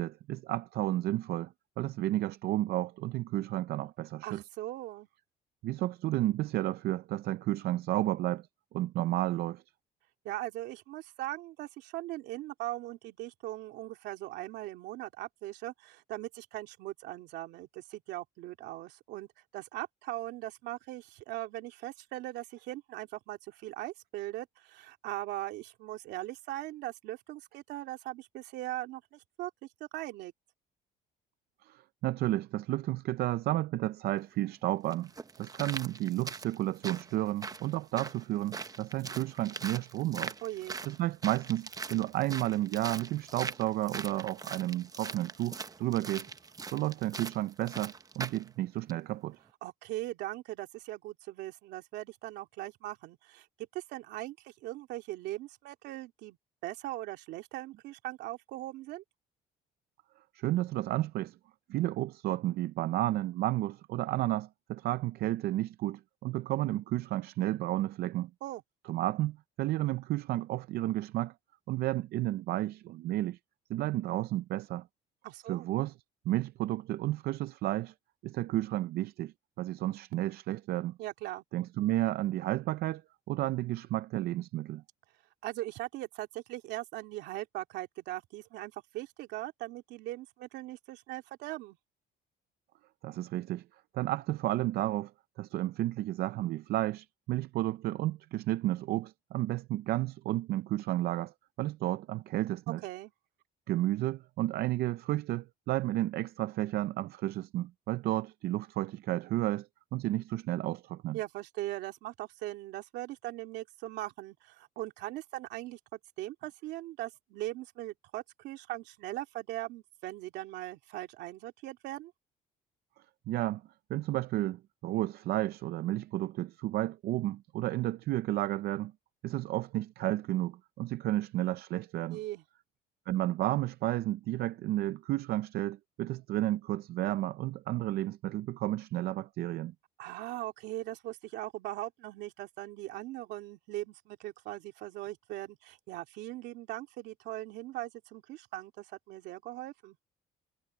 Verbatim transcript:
ist Abtauen sinnvoll, weil es weniger Strom braucht und den Kühlschrank dann auch besser Ach schützt. so. Wie sorgst du denn bisher dafür, dass dein Kühlschrank sauber bleibt und normal läuft? Ja, also ich muss sagen, dass ich schon den Innenraum und die Dichtung ungefähr so einmal im Monat abwische, damit sich kein Schmutz ansammelt. Das sieht ja auch blöd aus. Und das Abtauen, das mache ich, äh, wenn ich feststelle, dass sich hinten einfach mal zu viel Eis bildet. Aber ich muss ehrlich sein, das Lüftungsgitter, das habe ich bisher noch nicht wirklich gereinigt. Natürlich, das Lüftungsgitter sammelt mit der Zeit viel Staub an. Das kann die Luftzirkulation stören und auch dazu führen, dass dein Kühlschrank mehr Strom braucht. Oh je. Es reicht meistens, wenn du einmal im Jahr mit dem Staubsauger oder auch einem trockenen Tuch drüber gehst. So läuft dein Kühlschrank besser und geht nicht so schnell kaputt. Okay, danke, das ist ja gut zu wissen. Das werde ich dann auch gleich machen. Gibt es denn eigentlich irgendwelche Lebensmittel, die besser oder schlechter im Kühlschrank aufgehoben sind? Schön, dass du das ansprichst. Viele Obstsorten wie Bananen, Mangos oder Ananas vertragen Kälte nicht gut und bekommen im Kühlschrank schnell braune Flecken. Oh, Tomaten verlieren im Kühlschrank oft ihren Geschmack und werden innen weich und mehlig. Sie bleiben draußen besser. ach Für so. Wurst, Milchprodukte und frisches Fleisch ist der Kühlschrank wichtig, weil sie sonst schnell schlecht werden. Ja klar. Denkst du mehr an die Haltbarkeit oder an den Geschmack der Lebensmittel? Also ich hatte jetzt tatsächlich erst an die Haltbarkeit gedacht. Die ist mir einfach wichtiger, damit die Lebensmittel nicht so schnell verderben. Das ist richtig. Dann achte vor allem darauf, dass du empfindliche Sachen wie Fleisch, Milchprodukte und geschnittenes Obst am besten ganz unten im Kühlschrank lagerst, weil es dort am kältesten ist. Okay. Gemüse und einige Früchte bleiben in den Extrafächern am frischesten, weil dort die Luftfeuchtigkeit höher ist und sie nicht so schnell austrocknen. Ja, verstehe. Das macht auch Sinn. Das werde ich dann demnächst so machen. Und kann es dann eigentlich trotzdem passieren, dass Lebensmittel trotz Kühlschrank schneller verderben, wenn sie dann mal falsch einsortiert werden? Ja, wenn zum Beispiel rohes Fleisch oder Milchprodukte zu weit oben oder in der Tür gelagert werden, ist es oft nicht kalt genug und sie können schneller schlecht werden. Je. Wenn man warme Speisen direkt in den Kühlschrank stellt, wird es drinnen kurz wärmer und andere Lebensmittel bekommen schneller Bakterien. Ah, okay, das wusste ich auch überhaupt noch nicht, dass dann die anderen Lebensmittel quasi verseucht werden. Ja, vielen lieben Dank für die tollen Hinweise zum Kühlschrank. Das hat mir sehr geholfen.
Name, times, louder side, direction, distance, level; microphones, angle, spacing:
voice 1, 0.0-4.4 5.6-9.6 31.6-35.1 35.4-40.3 40.8-46.3 46.7-49.4 60.3-61.4 61.7-68.3 68.9-71.3 71.7-73.4 73.7-74.9 75.5-75.9 76.3-77.9 78.2-81.0 81.5-83.0 83.3-84.8 93.0-93.6 93.9-95.1 95.4-101.3 101.6-102.8 103.7-111.2 123.3-123.6 123.9-128.9 129.2-132.2 133.1-139.7, right 15 dB, 70° right, 0.5 m, -32 dB
voice 2, 4.2-5.1 10.2-29.5 29.8-30.3 40.4-40.8 49.6-53.5 53.7-56.4 56.6-59.0 68.4-68.6 75.2-75.7 81.0-81.4 85.4-91.8 102.7-103.1 111.1-122.1 132.1-132.4 140.0-150.0, right 16 dB, 85° right, 3.0 m, -40 dB
sound 1, 34.1-34.2 34.9-48.5 48.9-49.0, right 4 dB, 20° right, 0.8 m, -42 dB
cardioid pair, 110°, 17 cm